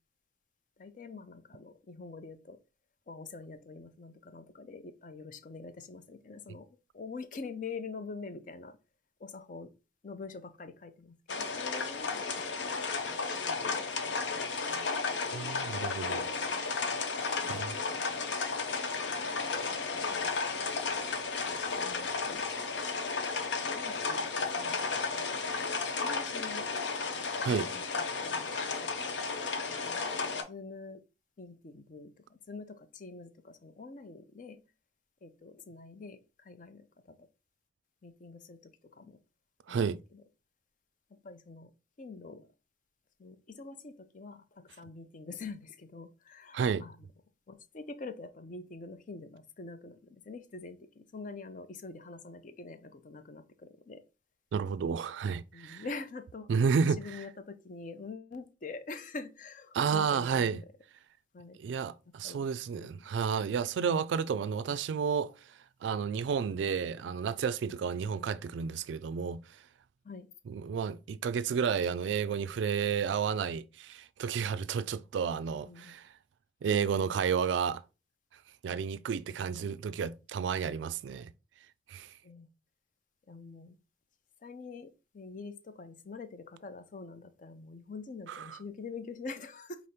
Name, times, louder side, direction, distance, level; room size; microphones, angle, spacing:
voice 1, 0.8-2.6 3.1-6.7 6.9-8.8 9.2-9.7 10.0-12.3 12.6-12.8 13.5-14.1 14.5-14.9 17.4-17.6 20.1-20.3 21.5-22.4 23.7-24.8 26.0-26.7 27.5-27.9 28.2-28.7 29.8-30.1 30.5-31.0 31.4-34.6 35.2-37.3 38.0-38.6 38.9-39.2 39.7-39.8 40.1-40.2 41.1-41.7 42.0-42.5 43.2-47.0 47.5-54.0 55.5-56.5 57.0-60.5 61.3-61.6 62.2-62.5 62.7-63.0 67.7-67.8 70.0-70.3 75.7-76.0 82.2-82.5 83.3-83.8 84.4-89.9, left 4 dB, 45° left, 0.5 m, -45 dB
sound 1, 11.3-30.4, left 4 dB, 85° left, 0.8 m, -33 dB
voice 2, 15.3-16.3 17.5-17.8 27.4-27.7 39.7-40.0 46.5-46.9 54.5-55.8 56.5-57.0 59.7-60.6 61.6-65.3 65.8-69.4 70.5-76.0 76.6-77.8 78.6-81.3 81.9-82.1 88.3-88.6, right 6 dB, 80° right, 0.3 m, -31 dB
4.9 x 2.0 x 4.2 m
head